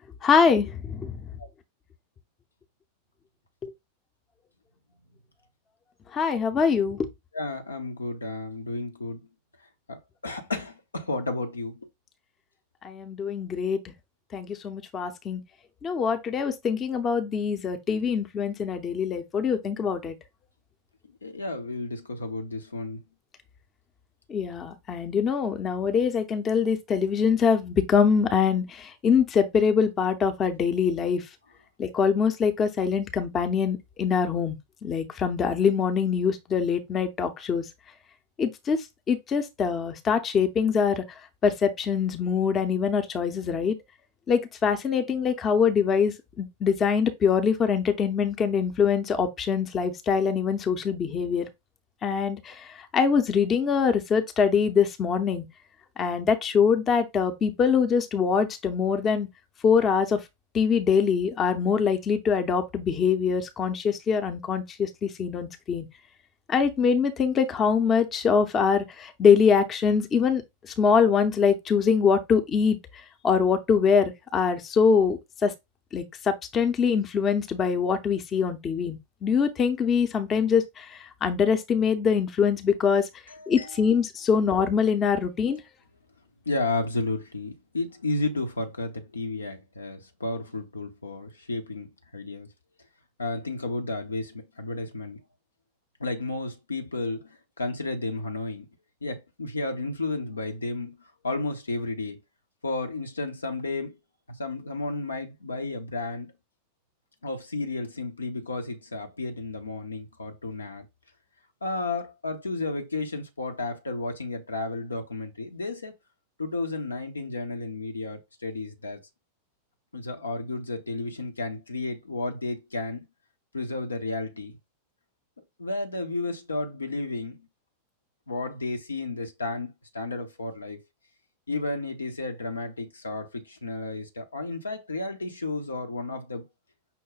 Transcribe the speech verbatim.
Hi. Hi, how are you? Yeah, I'm good. I'm doing good. Uh, what about you? I am doing great. Thank you so much for asking. You know what? Today I was thinking about these uh, T V influence in our daily life. What do you think about it? Yeah, we'll discuss about this one. Yeah, and you know, nowadays I can tell these televisions have become an inseparable part of our daily life, like almost like a silent companion in our home. Like from the early morning news to the late night talk shows, it's just it just uh, starts shaping our perceptions, mood, and even our choices, right? Like it's fascinating, like how a device designed purely for entertainment can influence options, lifestyle, and even social behavior. And I was reading a research study this morning, and that showed that uh, people who just watched more than four hours of T V daily are more likely to adopt behaviors consciously or unconsciously seen on screen. And it made me think like how much of our daily actions, even small ones like choosing what to eat or what to wear, are so sus- like substantially influenced by what we see on TV. Do you think we sometimes just underestimate the influence because it seems so normal in our routine? Yeah, absolutely. It's easy to forget the T V act as powerful tool for shaping ideas. Uh, think about the advice, advertisement. Like most people consider them annoying, yet we are influenced by them almost every day. For instance, someday some someone might buy a brand of cereal simply because it's appeared in the morning cartoon ad, or, or choose a vacation spot after watching a travel documentary. There's a two thousand nineteen journal in media studies that argued that television can create what they can preserve the reality, where the viewers start believing what they see in the stand, standard of for life, even it is a dramatics or fictionalized. Or in fact, reality shows are one of the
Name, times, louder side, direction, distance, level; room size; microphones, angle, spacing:
voice 1, 0.2-1.2 3.6-3.7 6.1-7.1 12.8-13.8 14.3-15.4 15.8-20.1 24.3-31.2 31.8-34.6 34.8-37.6 38.4-38.8 39.1-41.0 41.4-43.8 44.3-51.5 52.0-55.4 56.0-59.3 59.6-60.2 60.5-65.9 66.5-70.4 70.8-72.8 73.2-75.5 75.9-83.0 83.5-85.6, left 6 dB, 25° left, 0.7 m, -24 dB
voice 2, 7.3-9.3 9.9-11.9 21.2-23.0 83.3-83.8 86.5-92.5 93.2-95.2 96.0-98.7 99.0-101.0 101.2-102.2 102.6-103.9 104.4-106.3 107.2-110.9 111.6-115.9 116.4-119.0 119.9-123.1 123.5-124.5 125.6-127.5 128.3-130.8 131.5-136.5, left 2 dB, 75° left, 0.7 m, -32 dB
5.6 x 2.1 x 3.9 m
figure-of-eight pair, 90°, 0 cm